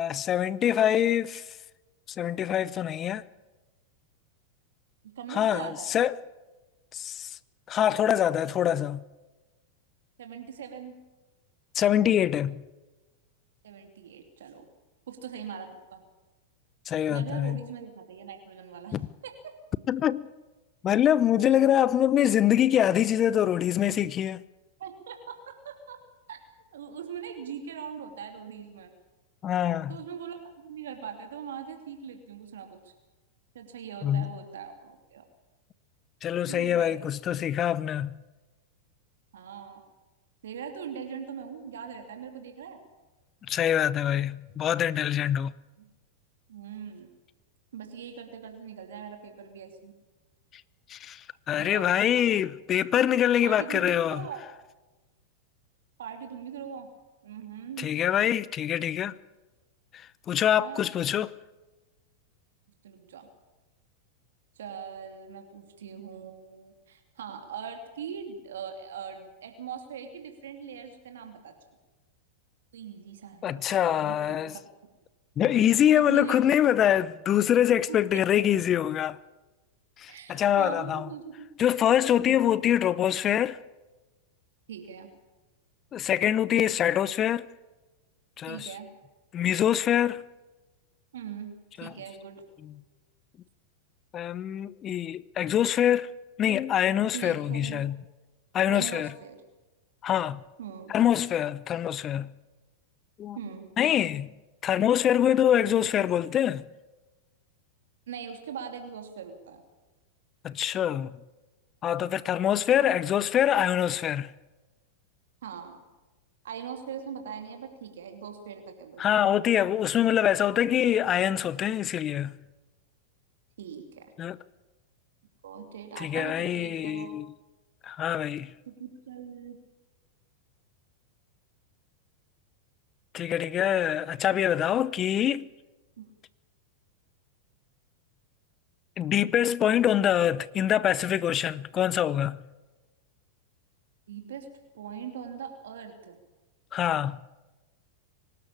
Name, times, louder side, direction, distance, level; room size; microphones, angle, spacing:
voice 1, 0.0-1.5 2.2-3.2 5.3-6.1 6.9-7.4 7.7-9.0 11.7-12.6 16.9-17.6 18.9-19.0 19.9-20.3 20.8-24.4 29.4-30.0 34.0-34.4 36.2-38.2 43.5-45.5 50.9-54.3 57.8-59.1 60.3-61.3 73.4-74.5 75.4-79.2 80.0-81.1 81.6-83.6 85.9-87.5 88.4-88.7 89.3-90.2 91.8-91.9 94.1-96.1 96.4-98.0 98.5-99.1 100.0-100.4 100.9-102.3 103.2-103.4 103.8-104.3 104.6-106.6 110.4-111.1 111.8-114.3 119.0-122.4 124.2-124.4 126.0-127.3 127.8-128.5 133.1-135.4 139.0-142.5 146.7-147.2, left 10 dB, 35° left, 0.7 m, -25 dB
voice 2, 5.0-5.9 10.2-11.0 13.6-14.6 15.1-16.0 17.1-19.5 24.8-26.0 26.3-26.4 26.7-28.9 29.9-32.8 33.5-35.3 36.5-37.0 39.3-39.8 40.4-42.8 45.8-45.9 46.5-47.1 47.7-49.9 51.5-52.2 53.4-54.4 56.0-56.9 57.2-57.9 60.5-60.9 62.8-63.3 64.5-71.5 72.7-73.7 73.9-74.2 74.5-74.6 76.0-76.5 77.9-78.0 80.1-81.5 82.2-82.4 84.7-85.1 88.5-88.9 91.1-92.4 97.1-97.9 98.7-99.4 100.6-100.9 103.3-103.7 108.1-109.6 112.8-112.9 115.4-115.8 116.4-119.1 123.6-124.0 125.4-127.2 128.7-129.6 136.0-136.1 144.1-144.5 144.7-146.2, right 7 dB, 75° right, 2.8 m, -41 dB
24.5 x 13.0 x 8.6 m
hypercardioid pair, 100°, 0 cm